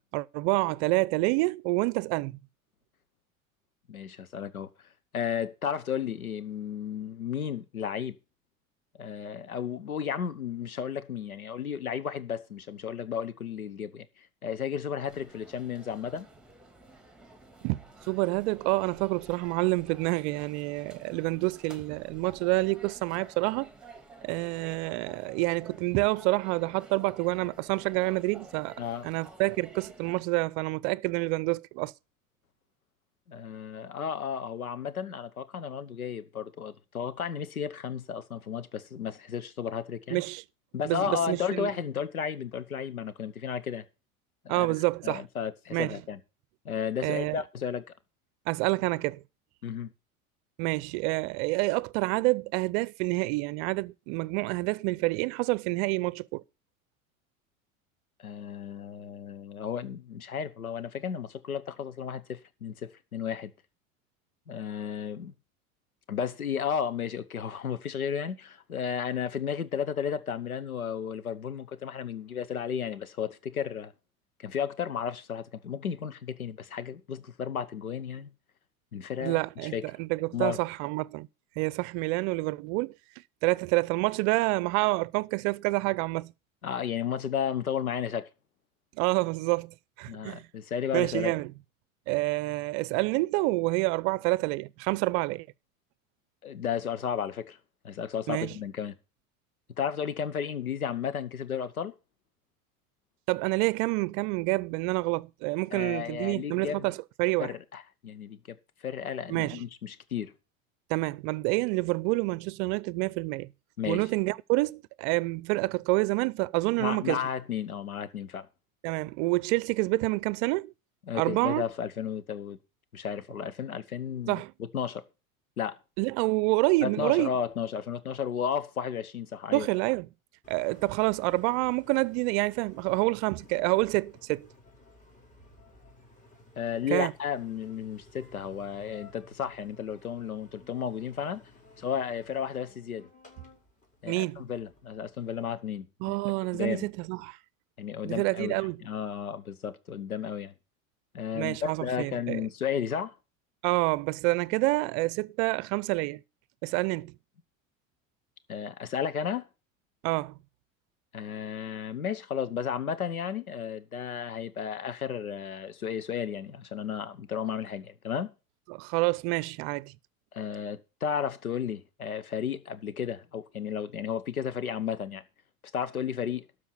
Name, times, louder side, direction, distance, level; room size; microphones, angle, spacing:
voice 1, 0.0-2.4 17.6-17.8 18.1-23.7 24.2-28.7 29.0-31.9 40.1-40.4 40.8-41.7 44.5-45.2 45.7-46.0 47.0-47.4 48.5-49.2 50.6-56.4 79.2-79.7 80.0-81.3 81.6-82.9 83.4-86.3 89.0-90.5 90.9-91.5 92.1-95.5 98.3-98.5 103.3-107.5 109.3-109.6 110.9-113.5 113.9-117.2 118.8-120.7 121.1-121.6 124.3-124.5 126.0-127.3 129.5-130.1 130.5-134.5 136.9-137.1 144.1-144.4 146.0-147.4 148.0-148.8 151.3-152.4 153.6-156.2 156.6-157.1 160.0-160.3 168.7-169.9, right 23 dB, 55° right, 0.6 m, -28 dB
voice 2, 3.9-4.7 5.1-8.2 9.0-16.3 28.8-29.1 33.3-40.2 40.7-43.8 44.4-44.8 45.0-46.2 46.6-47.8 49.6-49.9 58.2-63.5 64.5-65.3 66.1-73.9 74.4-78.3 78.9-79.4 79.7-79.8 80.3-80.6 86.6-88.3 90.1-91.3 96.4-97.6 97.8-98.9 99.8-101.9 105.7-106.9 107.4-108.6 108.8-110.3 113.8-114.1 116.8-118.5 121.1-122.6 122.9-124.4 124.7-125.0 125.6-125.8 126.8-129.7 136.6-141.4 141.8-143.1 144.0-146.1 146.5-146.9 147.8-150.5 151.1-153.1 158.5-159.5 161.1-168.3 170.3-175.2 175.7-176.5, left 8 dB, 90° left, 1.2 m, -33 dB
sound 1, 15.1-30.2, right 2 dB, ahead, 2.5 m, -52 dB
Engine, 130.4-145.4, left 2 dB, 20° left, 4.9 m, -56 dB
12.5 x 4.9 x 8.6 m
hypercardioid pair, 80°, 42 cm